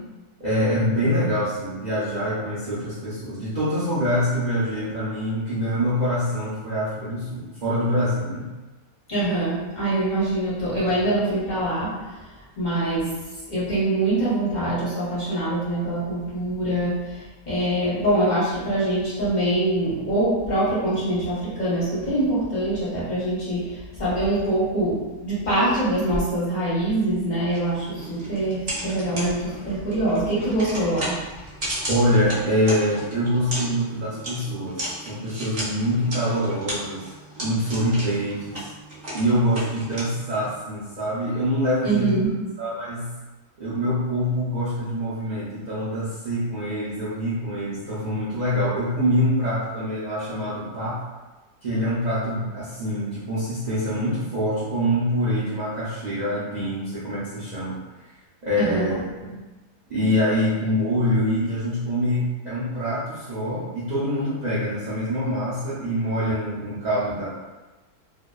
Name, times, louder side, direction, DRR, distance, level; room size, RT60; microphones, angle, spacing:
voice 1, 0.4-8.5 31.9-37.1 37.4-38.6 39.1-42.1 42.6-43.1 43.6-51.0 51.6-57.8 58.4-58.9 59.2-59.3 59.9-67.3, equal, 90° right, -11 dB, 0.3 m, -25 dB
voice 2, 9.1-12.0 12.6-13.2 13.5-31.3 41.8-42.3 58.6-58.9, right 1 dB, 45° left, -10 dB, 0.6 m, -24 dB
sound 1, 27.5-40.6, right 1 dB, 40° right, 0.7 m, -35 dB
2.6 x 2.1 x 2.2 m, 1.2 s
omnidirectional pair, 1.5 m